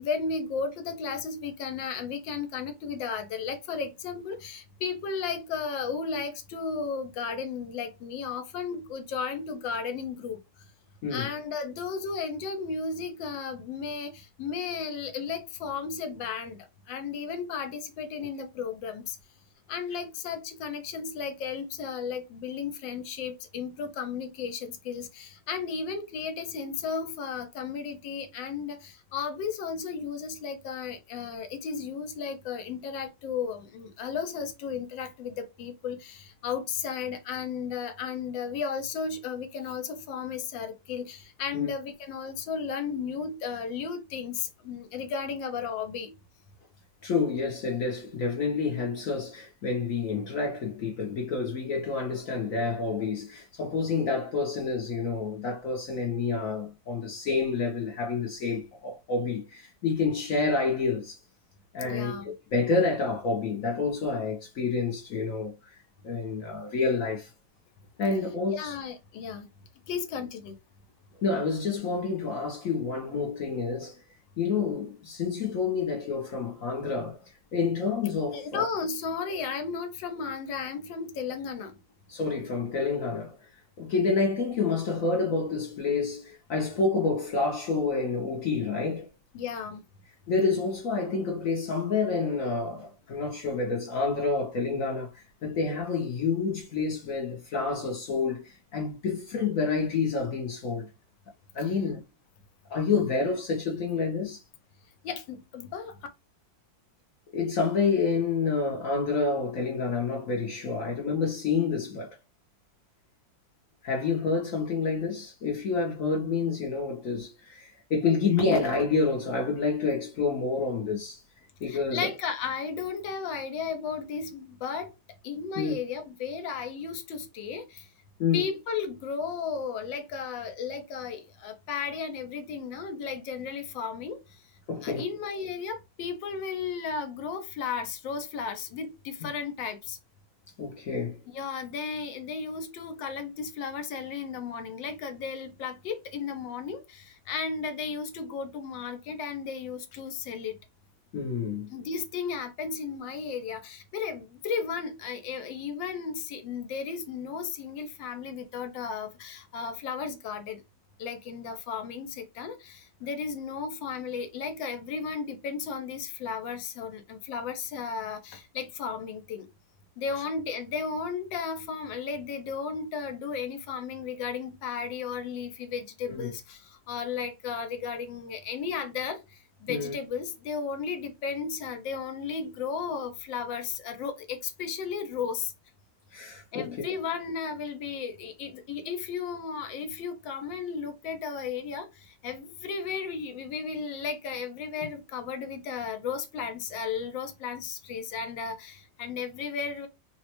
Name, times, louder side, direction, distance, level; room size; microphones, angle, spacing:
voice 1, 0.0-10.4 11.1-19.2 19.7-46.1 61.8-62.3 68.5-69.5 69.9-70.6 78.3-81.8 89.3-89.8 101.6-101.7 105.0-106.0 121.7-124.9 125.2-127.9 128.3-134.4 134.8-140.0 141.3-150.6 151.7-160.6 161.0-169.5 170.0-185.5 186.5-199.9, left 6 dB, 85° left, 1.3 m, -34 dB
voice 2, 47.0-61.2 61.7-65.8 66.0-67.3 68.0-68.7 71.2-74.0 74.4-77.2 77.5-78.6 82.1-83.3 83.8-89.1 90.3-100.9 101.5-102.0 102.7-104.4 107.3-112.2 113.8-121.2 121.6-122.1 125.6-125.8 128.2-128.4 134.7-135.0 140.6-141.2 151.1-151.7 176.1-176.3 179.7-179.9 186.1-186.9, left 4 dB, 60° left, 0.9 m, -28 dB
3.9 x 2.1 x 2.9 m
omnidirectional pair, 2.0 m